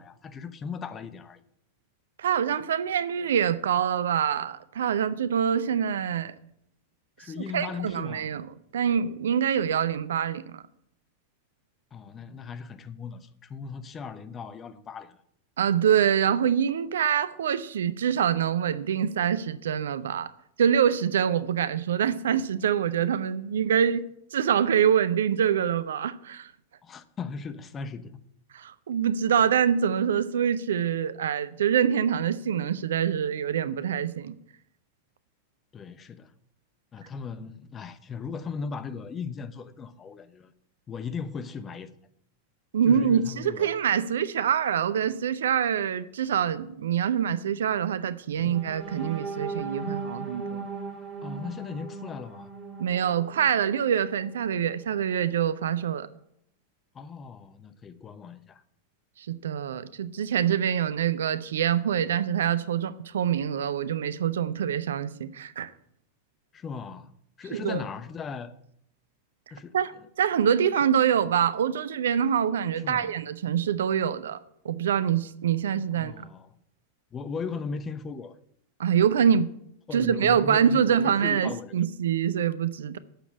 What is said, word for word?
呀，它只是屏幕大了一点而已。它好像分辨率也高了吧？它好像最多现在四 是一零 K 可八零 P 吗？能没有，但应该有幺零八零了。哦，那那还是很成功的，成功从七二零到幺零八零了。啊，对，然后应该或许至少能稳定三十帧了吧？就六十帧我不敢说，但三十帧我觉得他们应该至少可以稳定这个了吧？是的，三十帧。我不知道，但怎么说，Switch，哎，就任天堂的性能实在是有点不太行。对，是的。啊，他们，哎，天，如果他们能把这个硬件做得更好，我感觉我一定会去买一台，就是因为你你其实可以他们这个，买 Switch 二啊，我感觉 Switch 二至少你要是买 Switch 二的话，它体验应该肯定比 Switch 一会好很多。哦，那现在已经出来了吗？没有，快了，六月份，下个月下个月就发售了。哦，那可以观望一下。是的，就之前这边有那个体验会，但是他要抽中抽名额，我就没抽中，特别伤心。是吧？是是的，是在哪儿？是在，是在在很多地方都有吧。欧洲这边的话，我感觉是吗？大一点的城市都有的。我不知道你你现在是在哪哦，我我有可能没听说过，啊？有可能你或者就是没有没没没关注这没没注意方面的到过这个。信息，所以不知道。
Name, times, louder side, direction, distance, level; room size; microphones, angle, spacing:
voice 1, 0.0-1.4 7.2-8.3 11.9-15.2 26.8-28.2 35.7-36.3 36.9-40.5 40.9-41.9 42.8-43.8 48.3-48.6 51.2-52.5 56.9-58.6 66.5-67.1 67.4-68.6 69.5-69.7 72.8-73.1 75.9-76.5 77.1-78.4 79.9-81.7, left 5 dB, 25° left, 0.8 m, -38 dB
voice 2, 2.2-6.3 7.4-8.5 8.7-10.6 15.6-20.3 20.6-24.0 24.3-26.5 28.5-34.4 42.7-50.6 52.8-56.1 59.2-65.7 67.5-67.8 69.7-69.9 70.2-74.4 74.6-76.1 78.8-79.5 79.9-83.0, right 8 dB, 65° right, 0.6 m, -25 dB
sound 1, 48.5-54.5 54.9-55.1 55.5-55.7, right 4 dB, 30° right, 2.9 m, -38 dB
8.9 x 7.2 x 8.2 m
figure-of-eight pair, 90°, 0 cm